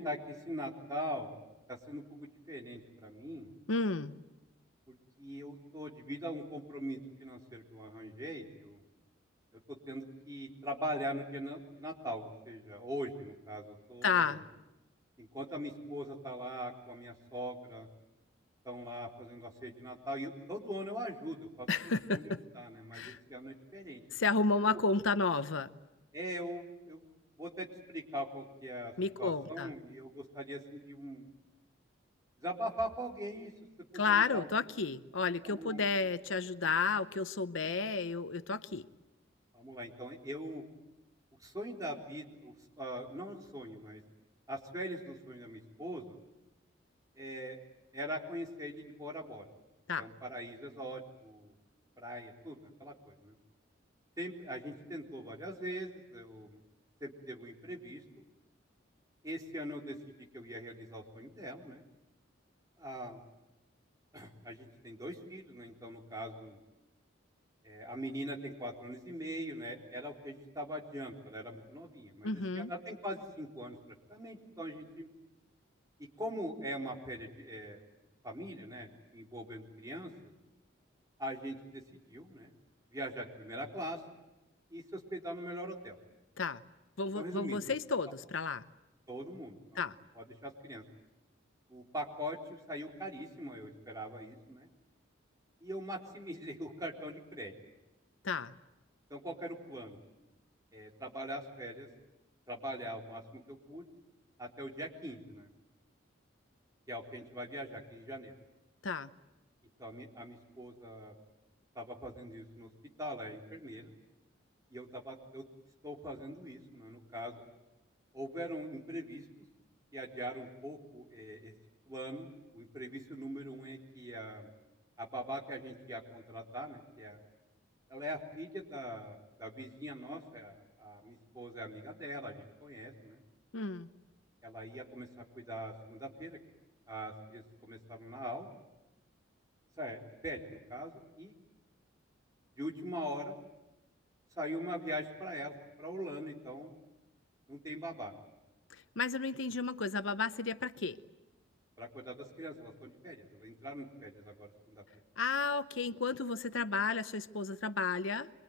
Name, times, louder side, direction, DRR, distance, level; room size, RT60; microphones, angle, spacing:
voice 1, 0.0-1.4 1.7-3.5 4.9-8.8 9.7-14.4 15.2-17.9 18.6-21.7 22.1-24.0 26.1-27.0 27.4-28.9 29.2-31.3 32.4-33.5 33.9-34.5 35.4-35.8 39.5-40.6 41.4-44.0 44.5-46.2 47.2-47.6 47.9-49.4 50.0-51.5 52.0-53.4 54.2-56.6 57.0-58.0 59.2-60.0 60.3-61.8 62.8-63.2 64.1-66.6 67.6-73.8 74.1-75.1 76.0-77.8 78.2-80.3 81.2-81.8 82.1-82.5 82.9-84.0 84.7-86.0 87.1-87.6 89.1-89.8 90.1-90.8 91.7-94.7 95.6-97.5 99.1-100.0 100.7-101.9 102.5-103.8 104.4-105.5 106.9-108.3 109.8-111.1 111.7-112.7 113.0-113.9 114.7-115.4 115.8-117.3 118.1-119.5 119.9-121.5 121.9-124.5 125.0-127.2 127.9-133.2 134.4-135.1 135.4-136.4 136.9-138.5 139.8-141.3 142.6-143.4 144.4-146.7 147.5-148.2 151.8-154.8, equal, 20° right, -1 dB, 3.8 m, -42 dB
voice 2, 3.7-4.2 14.0-14.4 21.7-22.4 22.9-23.2 24.1-25.7 29.0-29.7 33.9-38.9 49.9-50.1 72.2-72.7 86.4-86.6 87.0-88.6 89.8-89.9 98.2-98.5 108.8-109.1 133.5-133.9 149.0-151.0 155.2-158.3, left 4 dB, 80° left, 12 dB, 0.9 m, -32 dB
26.5 x 23.5 x 9.2 m, 0.98 s
head